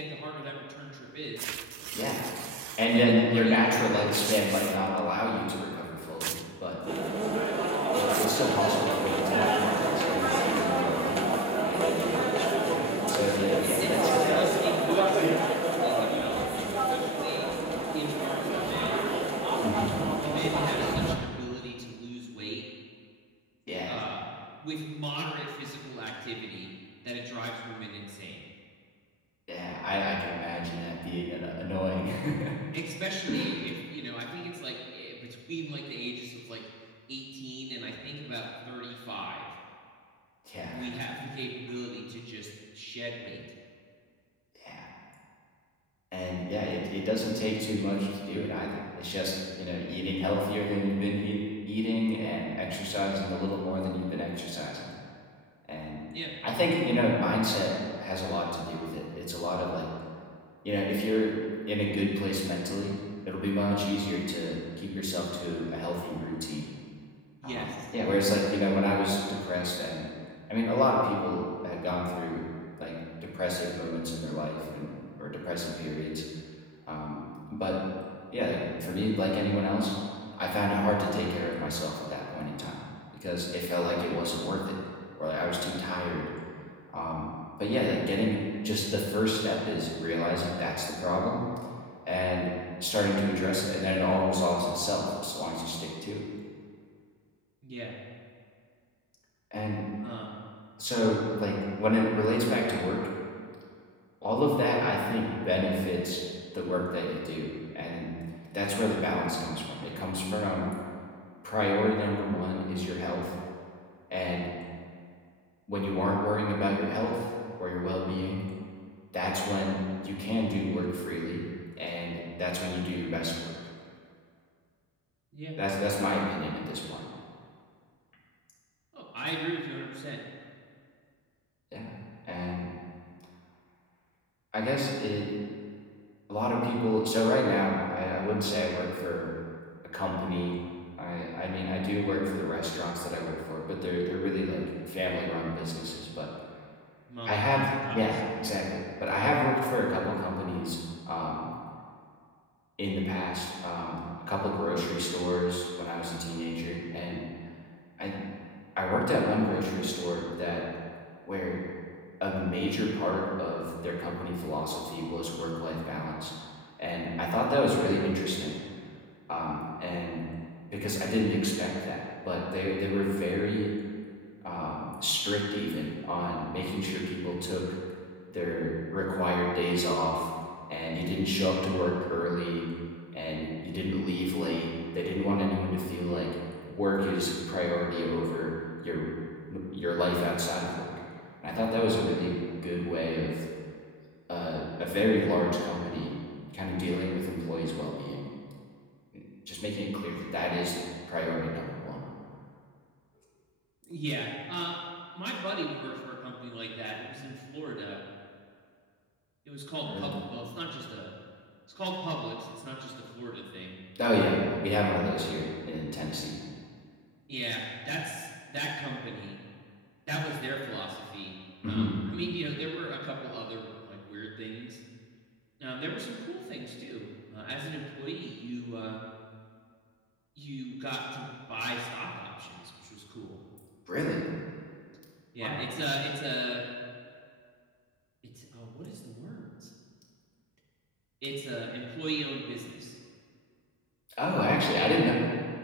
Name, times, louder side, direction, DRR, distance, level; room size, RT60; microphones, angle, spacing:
voice 1, 0.0-1.5 2.4-2.5 2.9-3.0 3.3-4.1 8.3-8.4 12.1-12.5 13.6-17.5 17.9-19.0 20.2-22.6 23.9-24.3 24.6-26.7 27.0-28.4 32.7-39.5 40.7-43.4 56.1-56.3 67.4-67.9 68.7-68.8 97.6-97.9 100.0-100.4 125.3-125.5 128.9-130.2 147.1-148.2 203.9-204.8 205.1-208.0 209.5-211.1 211.7-213.8 217.3-219.4 220.1-221.3 221.6-224.8 225.6-229.0 230.4-233.4 235.3-236.7 238.3-239.7 241.2-243.0, right 2 dB, 40° right, -5 dB, 2.4 m, -38 dB
sound 1, 1.4-3.0 3.9-5.0 6.2-6.5 6.8-7.3 7.8-8.4, right 13 dB, 85° right, 0.5 m, -38 dB
voice 2, 1.9-2.3 2.8-6.3 6.6-6.8 7.9-11.3 11.6-12.0 12.6-14.6 19.6-19.9 23.7-24.0 29.5-32.6 33.3-33.5 40.5-40.9 44.5-44.9 46.1-54.9 55.7-56.0 56.4-57.7 58.0-59.9 60.6-61.4 61.7-63.0 63.3-66.7 67.4-67.7 67.9-70.1 70.5-72.4 72.8-73.0 73.2-74.9 75.2-76.2 76.9-77.2 77.5-77.8 78.3-80.0 80.4-82.8 83.2-84.8 85.2-86.3 86.9-87.3 87.6-91.4 92.1-92.5 92.8-96.2 99.5-99.8 100.8-103.0 104.2-106.2 106.5-108.1 108.5-110.7 111.4-113.4 114.1-114.5 115.7-117.3 117.6-118.4 119.1-121.4 121.8-123.5 125.6-127.0 131.7-131.9 132.3-132.7 134.5-135.3 136.3-139.3 139.9-140.6 141.0-146.3 147.2-150.8 151.1-151.4 152.8-157.2 158.0-158.2 158.8-160.6 161.3-161.6 162.2-166.3 166.8-168.6 169.3-170.2 170.7-172.0 172.2-173.7 174.4-177.7 178.3-180.3 180.7-182.6 183.1-184.7 184.9-186.3 186.7-188.5 188.8-189.1 189.5-190.9 191.4-192.4 192.6-193.4 194.3-196.1 196.5-198.2 199.5-200.8 201.1-202.0 209.9-210.1 214.0-216.4 221.6-222.0 233.9-234.2 235.4-235.6 244.2-245.1, left 1 dB, 20° left, -4 dB, 2.5 m, -30 dB
sound 2, 6.9-21.1, right 2 dB, 15° right, 0.6 m, -28 dB
19.0 x 11.5 x 2.4 m, 2.1 s
cardioid pair, 170°, 41 cm